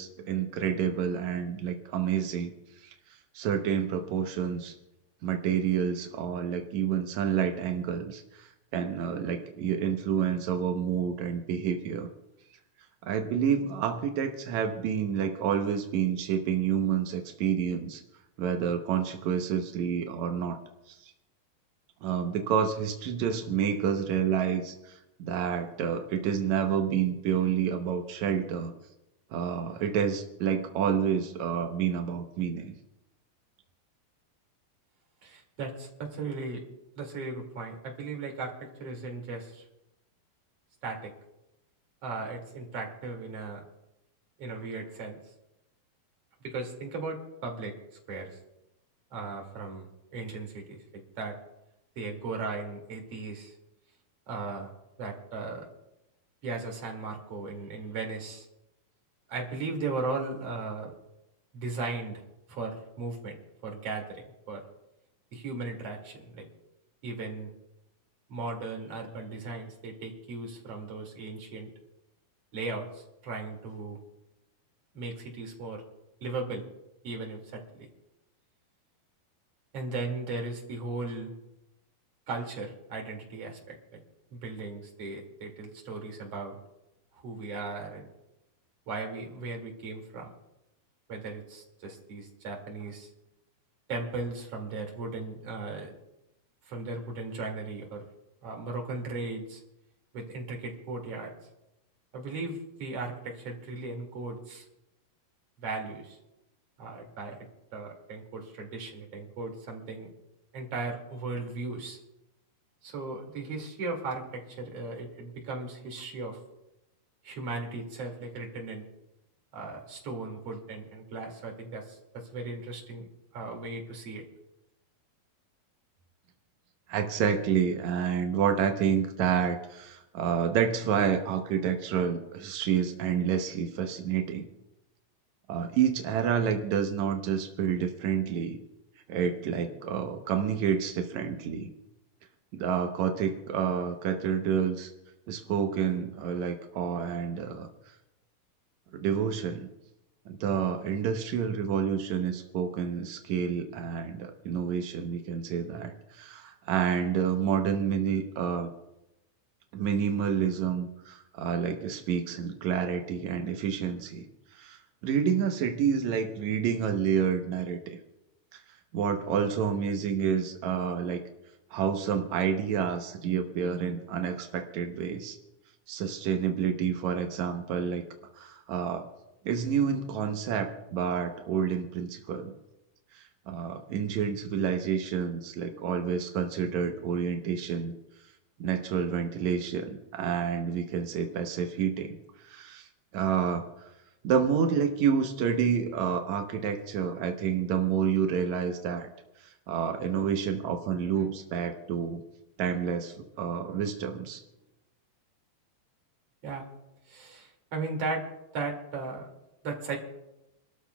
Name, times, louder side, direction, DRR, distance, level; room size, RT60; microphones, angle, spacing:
voice 1, 0.0-2.5 2.8-2.9 3.3-4.7 5.2-12.1 13.0-18.0 18.4-20.6 20.9-21.1 22.0-28.7 29.3-32.7 126.9-134.5 135.5-138.6 139.1-141.7 142.5-144.9 145.3-147.7 148.9-149.7 150.3-158.7 159.7-164.3 164.5-168.0 168.5-168.6 168.9-171.2 171.7-175.4 175.9-178.0 178.4-179.1 179.4-182.6 183.1-187.9 188.6-192.9 193.1-193.9 194.2-199.1 199.4-202.2 202.6-204.4, right 7 dB, 85° right, 4 dB, 1.6 m, -29 dB
voice 2, 35.2-36.6 37.0-39.6 40.8-41.1 42.0-43.6 44.4-45.2 46.4-47.7 48.1-48.4 49.1-49.9 50.1-50.8 51.2-51.3 52.0-53.5 54.3-54.7 55.0-55.7 56.4-58.5 59.3-60.9 61.5-62.2 62.5-64.1 64.5-64.6 65.3-66.5 67.0-67.5 68.3-71.7 72.5-74.0 74.9-75.8 76.2-76.7 77.0-77.9 79.7-81.3 82.3-83.6 84.3-86.6 87.2-88.1 88.9-90.3 91.1-93.1 93.9-95.9 96.7-98.0 98.4-99.6 100.1-101.3 102.1-104.6 105.6-106.2 106.8-107.4 107.7-110.1 110.5-112.0 112.8-116.4 117.2-118.9 119.5-123.1 123.3-124.2 206.4-206.6 207.1-208.3 208.5-209.3 209.6-210.0, right 3 dB, 45° right, 1 dB, 2.9 m, -37 dB
28.5 x 13.0 x 2.3 m, 0.90 s
omnidirectional pair, 4.5 m